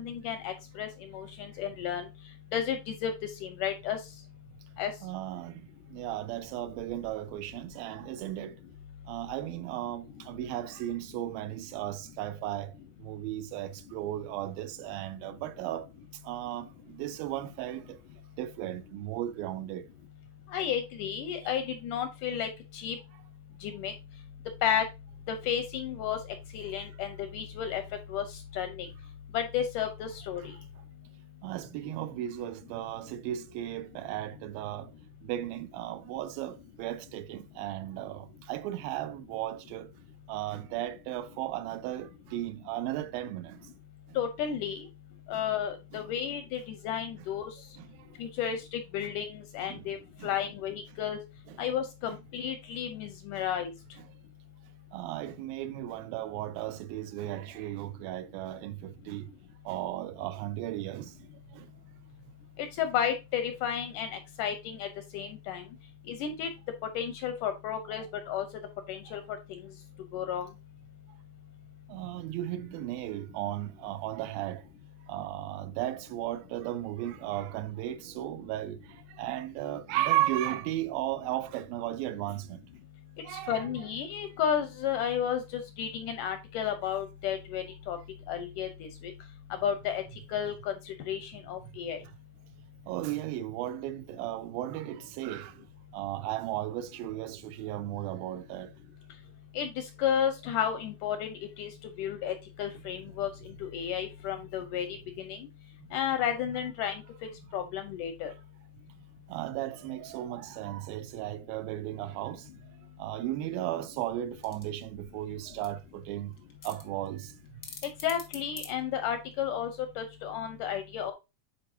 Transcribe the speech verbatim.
Something can express emotions and learn, does it deserve the same, right? Us as Uh, yeah, that's a billion dollar questions, and isn't it? Uh, I mean, um, we have seen so many uh, sci-fi movies uh, explore all this, and uh, but uh, uh, this one felt different, more grounded. I agree. I did not feel like a cheap gimmick. The pad, the facing was excellent and the visual effect was stunning, but they served the story. Uh, speaking of visuals, the cityscape at the beginning uh, was uh, breathtaking, and uh, I could have watched uh, that uh, for another teen, another ten minutes. Totally. Uh, the way they designed those futuristic buildings and their flying vehicles, I was completely mesmerized. Uh, it made me wonder what our cities will actually look like uh, in fifty or one hundred years. It's a bit terrifying and exciting at the same time, isn't it? The potential for progress, but also the potential for things to go wrong. Uh, you hit the nail on uh, on the head. Uh, that's what the movie uh, conveyed so well, and uh, the duality of, of technology advancement. It's funny because I was just reading an article about that very topic earlier this week about the ethical consideration of A I. Oh, really? What did uh, what did it say? Uh, I'm always curious to hear more about that. It discussed how important it is to build ethical frameworks into A I from the very beginning uh, rather than trying to fix problem later. Uh, that makes so much sense. It's like uh, building a house. Uh, you need a solid foundation before you start putting up walls. Exactly, and the article also touched on the idea of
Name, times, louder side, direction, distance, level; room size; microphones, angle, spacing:
voice 1, 0.0-2.1 2.5-4.0 4.8-4.9 20.5-23.0 23.6-23.9 24.6-24.9 25.3-26.2 26.5-27.8 28.1-28.3 28.5-28.9 29.3-30.5 44.2-44.8 45.3-47.5 48.2-50.0 50.2-51.2 51.6-53.7 62.6-64.9 65.1-65.6 66.1-66.5 67.0-68.5 68.9-69.2 69.5-69.6 70.1-70.5 83.5-88.0 88.3-89.1 89.6-90.0 90.3-92.0 99.6-101.7 102.0-105.4 105.9-107.0 107.5-108.3 118.0-119.7 120.0-121.1, left 9 dB, 80° left, 2.0 m, -32 dB
voice 2, 5.0-5.6 5.9-8.6 9.1-15.9 16.2-18.0 18.4-19.9 21.5-21.6 31.4-34.9 35.2-39.9 40.3-43.6 45.3-45.4 45.9-46.0 47.8-48.0 49.6-49.9 50.2-50.3 51.5-51.6 52.1-52.2 53.4-53.5 54.0-54.1 54.9-59.3 59.7-61.1 61.5-61.7 69.1-69.2 71.9-74.6 75.1-82.6 83.2-83.7 92.9-95.6 95.9-98.7 109.3-112.5 113.0-116.3 116.6-117.3, right 14 dB, 85° right, 2.3 m, -35 dB
sound 1, 114.3-119.5, left 5 dB, 55° left, 1.0 m, -48 dB
9.7 x 4.4 x 2.7 m
omnidirectional pair, 4.2 m